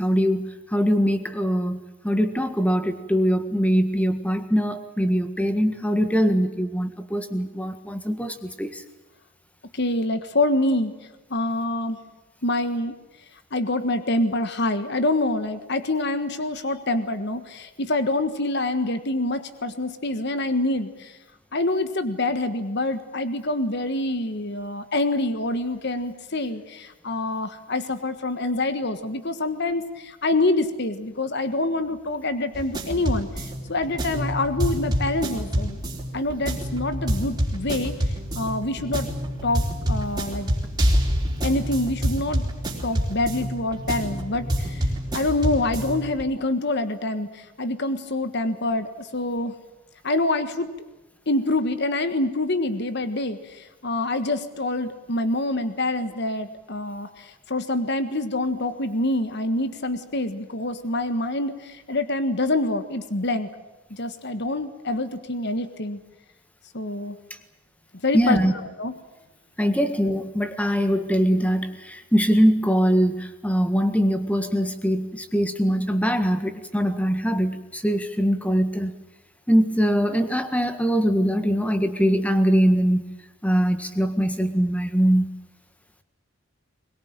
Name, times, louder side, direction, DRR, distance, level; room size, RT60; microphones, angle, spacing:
voice 1, 0.0-1.8 2.0-8.8 68.1-68.5 69.6-79.0 79.5-83.2 83.4-85.3, equal, 5° left, 9 dB, 1.6 m, -22 dB
voice 2, 9.7-10.9 11.3-12.0 12.4-13.0 13.5-21.2 21.5-35.8 36.1-37.9 38.3-39.1 39.4-39.6 39.9-40.5 41.4-42.4 42.8-44.9 45.1-49.5 50.0-50.7 51.3-63.5 63.9-66.0 66.7-67.2 68.0-68.9, left 2 dB, 55° left, 10 dB, 1.5 m, -26 dB
sound 1, 32.5-46.2, equal, 20° right, 4.2 m, -27 dB
22.5 x 21.0 x 8.9 m, 1.0 s
head